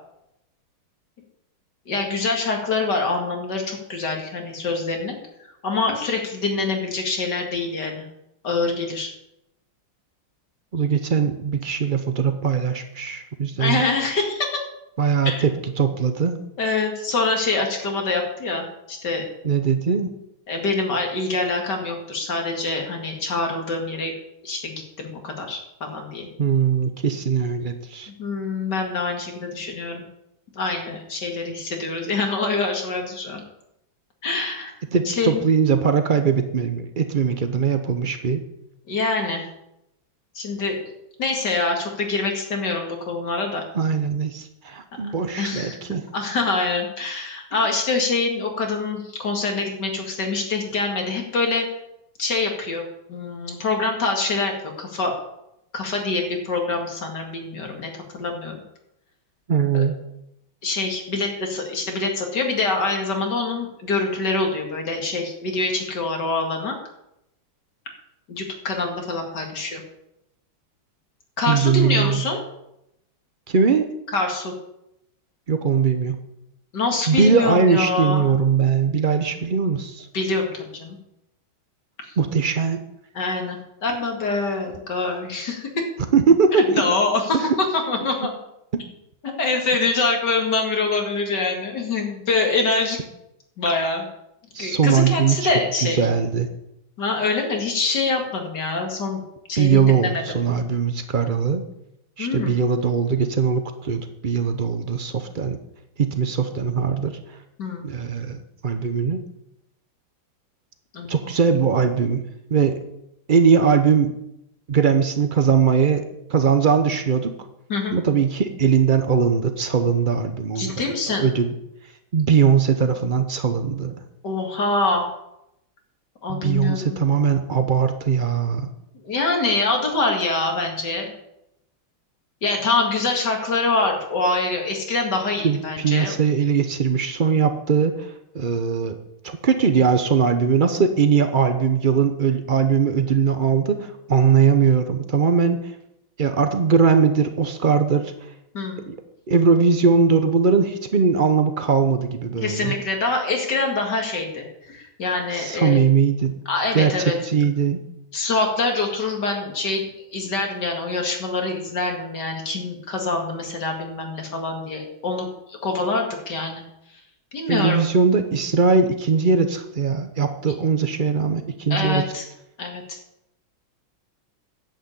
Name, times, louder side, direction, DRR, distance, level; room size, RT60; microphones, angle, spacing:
voice 1, 1.9-5.2 5.6-8.0 8.4-9.1 13.6-14.6 15.2-15.4 16.6-19.2 20.5-24.1 24.4-26.3 28.2-30.1 30.6-33.4 34.2-34.7 35.1-35.4 38.9-39.5 40.3-40.8 41.2-43.6 45.4-45.8 46.1-51.7 52.2-52.8 53.1-55.2 55.7-58.6 59.7-59.8 60.6-66.8 68.3-69.8 71.4-72.4 74.1-74.5 76.7-78.3 80.1-81.0 82.1-82.2 83.1-85.9 86.8-88.3 89.2-93.0 93.6-94.1 94.6-96.1 97.0-99.2 99.5-100.4 102.2-102.5 107.6-107.9 110.9-111.3 117.7-118.0 120.6-121.3 124.2-125.1 126.2-127.0 129.0-131.1 132.4-136.1 148.5-148.8 152.4-155.8 156.5-157.2 158.1-166.6 167.3-167.8 171.7-172.3 172.6-173.0, left 3 dB, 55° left, 2 dB, 2.5 m, -25 dB
voice 2, 10.7-13.8 15.0-16.4 19.4-20.1 26.4-28.1 34.9-38.4 43.7-46.0 59.5-60.0 71.5-72.2 73.5-73.9 75.5-76.2 77.1-80.1 82.2-82.8 86.1-86.8 94.5-95.5 95.8-96.5 99.6-101.6 102.2-105.6 106.0-107.2 107.8-109.2 111.1-112.2 112.5-112.8 113.3-114.1 114.7-117.3 117.9-121.5 122.1-123.9 126.3-128.7 135.4-139.0 139.2-145.7 146.2-148.1 148.9-149.0 149.3-152.8 155.3-156.3 156.7-156.9 157.2-157.8 167.5-172.0, right 6 dB, 75° right, 8 dB, 0.4 m, -20 dB
10.5 x 8.3 x 8.6 m, 0.83 s
omnidirectional pair, 2.3 m